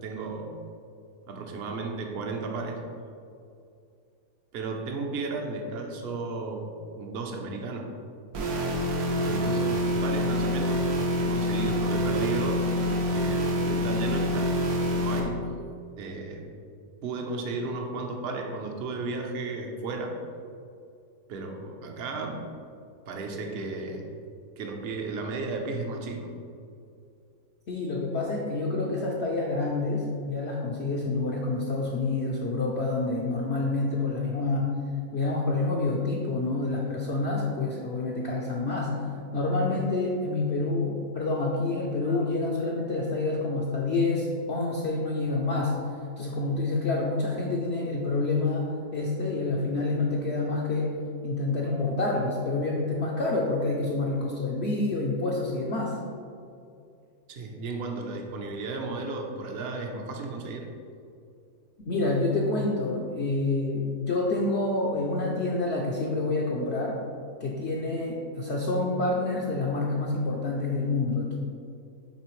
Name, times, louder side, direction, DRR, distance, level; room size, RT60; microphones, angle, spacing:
voice 1, 0.0-0.6 1.3-2.9 4.5-7.9 9.2-14.5 14.8-15.5 16.0-16.5 17.0-20.2 21.3-22.5 23.1-24.1 24.6-26.4 57.3-60.7, right 3 dB, 55° right, 2 dB, 0.7 m, -34 dB
sound 1, 8.3-15.2, left 1 dB, 75° right, 1.3 m, -26 dB
voice 2, 27.7-34.7 35.1-45.7 46.2-48.7 48.9-50.9 51.2-55.9 61.8-67.0 67.4-71.4, left 2 dB, 60° left, -3 dB, 0.7 m, -28 dB
8.4 x 3.7 x 3.1 m, 2.4 s
omnidirectional pair, 1.7 m